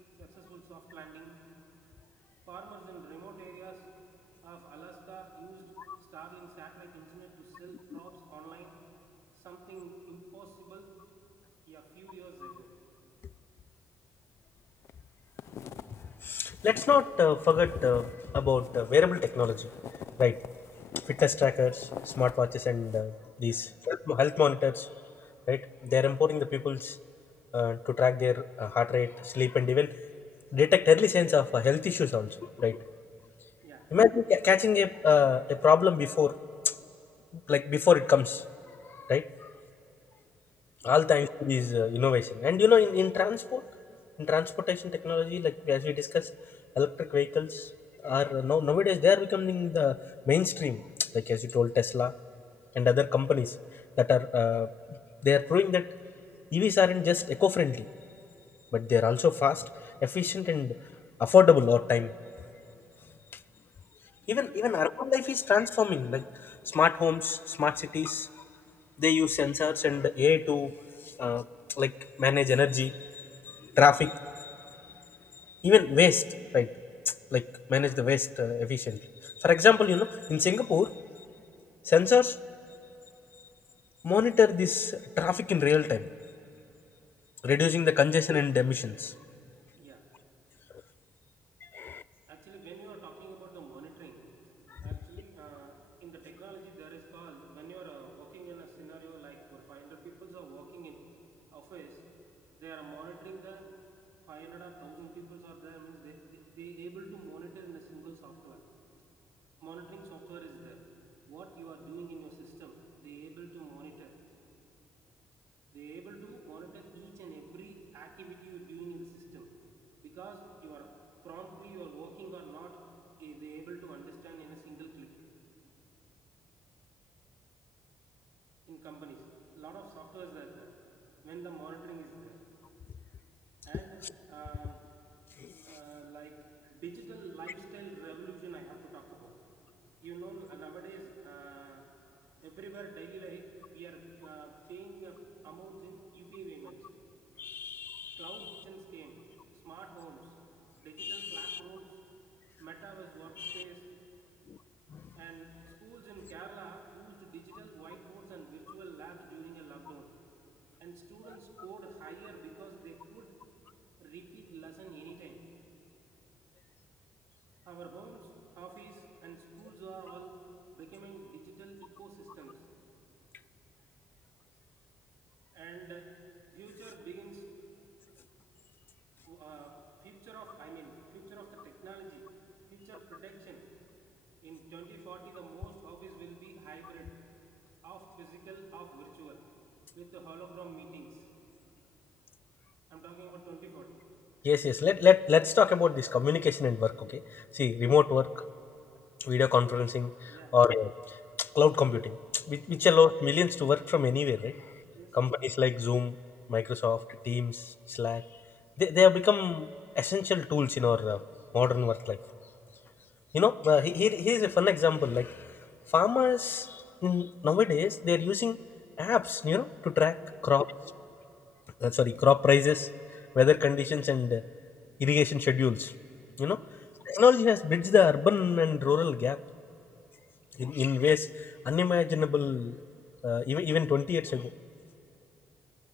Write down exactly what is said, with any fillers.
successful soft landing. Farmers in remote areas of Alaska used Starlink satellite internet to sell crops online, something impossible a few years ago. Let's not uh, forget uh, about uh, wearable technology, right? Fitness trackers, smartwatches, and uh, these health, health monitors, right? They're empowering the peoples uh, to track their uh, heart rate, sleep, and even detect early signs of uh, health issues also, right? Yeah. Imagine ca- catching a, uh, a problem before, like before it comes, right? All thanks to these uh, innovation. And you know, in, in transport, in transportation technology, like as we discussed, electric vehicles are uh, now nowadays they are becoming the mainstream. Like as you told, Tesla and other companies that are uh, they are proving that E Vs aren't just eco-friendly, but they are also fast, efficient, and affordable over time. Even even urban life is transforming. Like smart homes, smart cities, they use sensors and A I to uh, like manage energy, traffic, even waste, right? Like manage the waste uh, efficiently. For example, you know, in Singapore, sensors monitor this traffic in real time, reducing the congestion and emissions. Yeah. Actually, when you are talking about the monitoring, actually, uh, in the technology there is called when you are uh, working in a scenario like for five hundred people are working in office, they are monitoring the five hundred or one thousand people are there means they they, they able to monitor in a single software. Monitoring software is there. What you are doing in your system, they able to monitor. They able to monitor each and every activity you are doing in the system because you are promptly you are working or not. eh, They able to understand in a single click. In companies, a lot of softwares are there when the monitoring is there, and uh, uh, like digital lifestyle revolution, I have to talk about. You know, uh, nowadays uh, everywhere daily life we are uh, paying uh, amounts in U P I payments. Cloud kitchens came, smart homes, digital classrooms, metaverse workspace, and schools in Kerala used digital whiteboards and virtual labs during a lockdown. And students scored higher because they could repeat lesson anytime. Our homes, office, and schools are all becoming digital ecosystems. And uh, future begins. Uh, future of I mean future of the technology, future protection. In twenty forty, the most office will be hybrid, of physical, of virtual, with the hologram meetings. I'm talking about twenty forty. Yes, yes. Let let let's talk about this communication and work. Okay. See, remote work, video conferencing, or uh, cloud computing, which, which allows millions to work from anywhere, right? Companies like Zoom, Microsoft, Teams, Slack, they, they have become essential tools in our uh, modern work life. You know, uh, he- here, here is a fun example. Like farmers in, nowadays, they are using apps, you know, to track crops, uh, sorry, crop prices, weather conditions, and uh, irrigation schedules. You know, technology has bridged the urban and rural gap in, in ways unimaginable uh, even, even twenty years ago.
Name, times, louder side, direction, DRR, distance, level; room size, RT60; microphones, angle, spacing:
voice 1, 0.2-1.4 2.5-3.9 4.4-5.7 6.1-8.7 9.3-11.0 11.6-12.7 23.4-23.7 33.6-33.9 40.8-41.0 64.5-64.7 89.8-90.1 92.3-94.3 94.8-101.0 101.5-102.0 102.6-103.7 104.3-108.6 109.6-110.8 111.3-114.2 115.7-119.5 120.0-120.9 121.2-122.8 123.2-125.1 128.7-129.3 129.5-130.7 131.2-132.4 133.6-134.8 135.6-139.4 140.0-141.9 142.4-146.9 148.2-149.2 149.5-150.3 150.8-152.0 152.6-153.8 155.2-155.5 155.8-160.1 160.8-163.3 164.0-165.4 167.7-170.4 170.7-172.6 175.5-176.1 176.5-177.5 179.2-182.3 182.7-183.7 184.4-187.1 187.8-189.4 189.9-191.3 192.9-194.0 200.3-200.6 202.7-202.9 204.9-205.2 220.2-220.4 220.8-221.0 226.5-226.8, right 4 dB, 70° right, 3 dB, 2.5 m, -49 dB
sound 1, 14.4-15.0 15.3-18.1 18.5-22.3 22.7-23.0, left 8 dB, 65° left, 0.9 m, -44 dB
voice 2, 16.2-19.7 20.2-20.4 21.0-23.1 23.4-24.9 25.5-27.0 27.5-29.9 30.5-32.8 33.9-36.3 36.7-36.8 37.3-38.4 38.9-39.5 40.8-43.6 44.2-46.3 46.8-47.7 48.0-50.0 50.3-52.1 52.7-53.6 54.0-54.7 55.2-55.9 56.5-57.9 58.7-59.6 60.0-60.8 61.2-62.1 64.3-68.3 69.0-70.7 71.0-71.9 72.2-74.7 75.5-76.2 76.5-76.7 77.1-80.9 81.8-82.4 84.0-86.1 87.4-89.1 91.7-92.0 135.4-135.5 147.4-148.3 151.0-151.6 153.4-153.6 154.9-155.0 194.4-198.4 199.2-204.6 205.1-206.2 206.5-208.2 208.8-209.7 210.0-211.2 211.5-212.2 213.3-215.5 215.9-218.6 219.0-220.2 220.4-220.7 221.8-222.9 223.4-224.4 225.0-225.9 226.4-226.6 227.1-229.4 230.6-232.8 233.2-234.5, left 7 dB, 45° left, 19 dB, 0.4 m, -26 dB
22.0 x 20.0 x 8.9 m, 2.9 s
cardioid pair, 100°, 5 cm